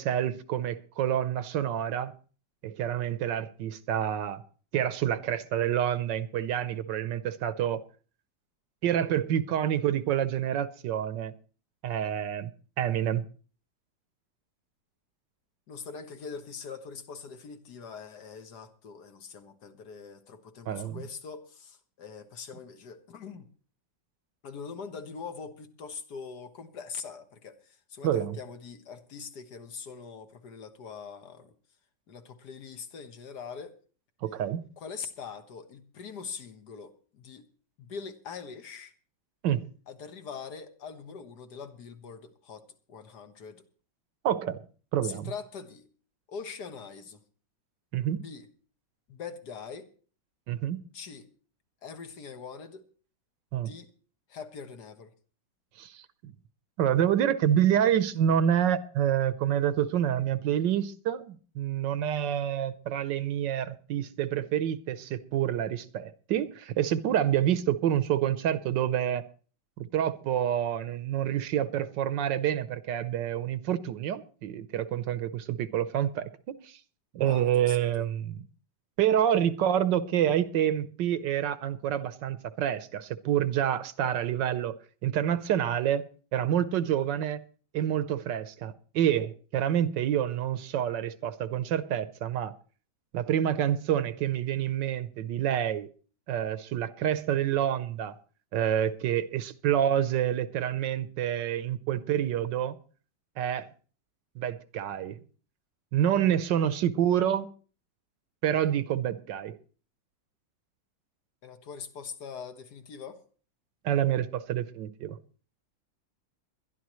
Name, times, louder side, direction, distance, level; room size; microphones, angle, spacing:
voice 1, 0.0-2.1 2.6-4.4 4.7-7.8 8.8-11.3 11.8-12.5 12.8-13.2 20.7-21.0 28.0-28.4 34.2-34.6 39.4-39.6 44.2-44.6 44.9-45.3 47.9-48.2 50.5-50.8 53.5-53.7 55.8-56.3 56.8-69.2 69.8-76.8 77.1-78.4 79.0-84.8 85.0-86.0 86.3-87.4 87.7-92.5 93.1-95.9 96.3-98.1 98.5-102.8 103.4-103.7 104.4-105.2 105.9-107.5 108.4-109.6 113.8-115.2, right 10 dB, 70° right, 1.4 m, -28 dB
voice 2, 15.7-23.5 24.4-31.5 32.1-33.8 34.8-37.5 37.8-38.9 39.9-43.6 45.0-45.9 46.3-47.2 48.1-48.5 49.1-49.9 50.9-51.3 51.8-52.9 53.5-53.9 54.3-55.1 77.2-78.0 111.4-113.2, left 6 dB, 60° left, 1.8 m, -43 dB
22.0 x 12.0 x 3.1 m
omnidirectional pair, 2.1 m